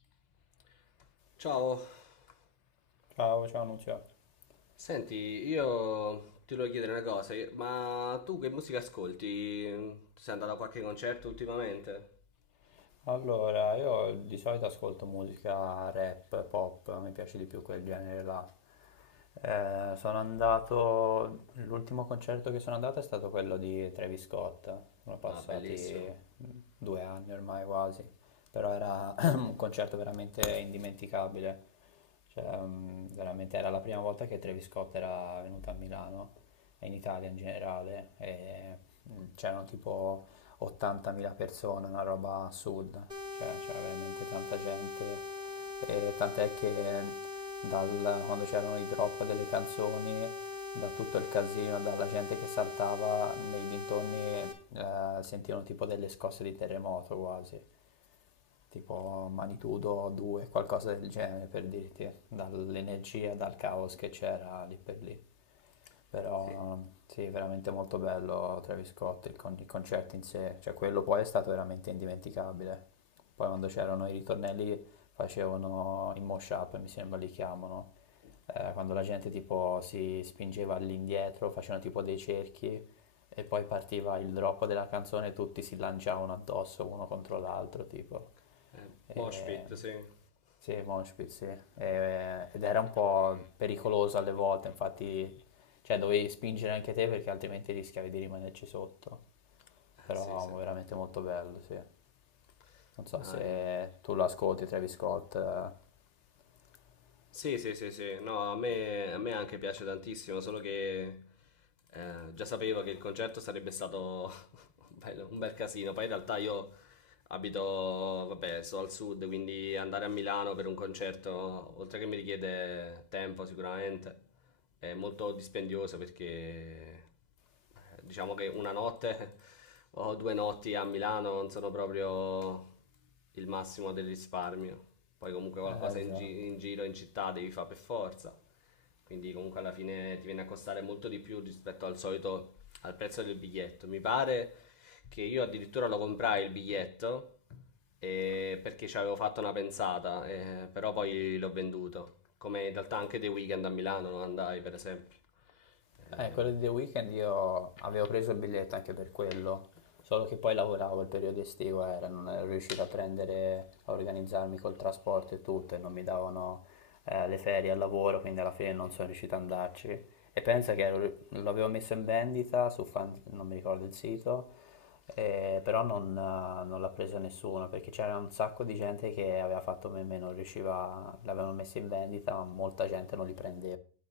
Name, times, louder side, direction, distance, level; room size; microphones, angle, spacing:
voice 1, 1.4-2.2 4.8-12.1 25.2-26.1 66.5-66.6 88.7-90.1 91.8-91.9 100.0-100.6 102.7-102.8 103.2-103.6 107.3-111.3 111.9-124.2 124.8-127.1 127.8-132.7 133.4-134.9 135.2-138.4 139.1-147.6 148.0-152.1 152.4-155.2 155.6-155.7 156.0-156.6 159.3-159.4 162.7-162.9 163.9-164.1 165.1-165.2 169.6-169.7, left 6 dB, 45° left, 0.7 m, -37 dB
voice 2, 3.2-4.0 13.0-18.5 18.8-18.9 19.4-24.8 25.1-28.1 28.5-31.6 32.4-36.3 36.8-38.8 39.1-43.1 43.4-45.2 45.8-47.2 47.6-50.3 50.7-57.6 58.7-65.2 66.1-72.8 73.4-74.8 75.2-77.9 78.2-82.8 83.4-88.3 89.1-89.8 90.6-95.3 95.8-99.2 100.1-101.8 103.0-105.7 135.7-136.3 156.1-159.6 160.1-170.0 170.4-183.8, left 8 dB, 80° left, 1.0 m, -35 dB
sound 1, 43.1-54.5, left 3 dB, 55° right, 2.8 m, -41 dB
10.5 x 4.3 x 6.8 m
omnidirectional pair, 1.2 m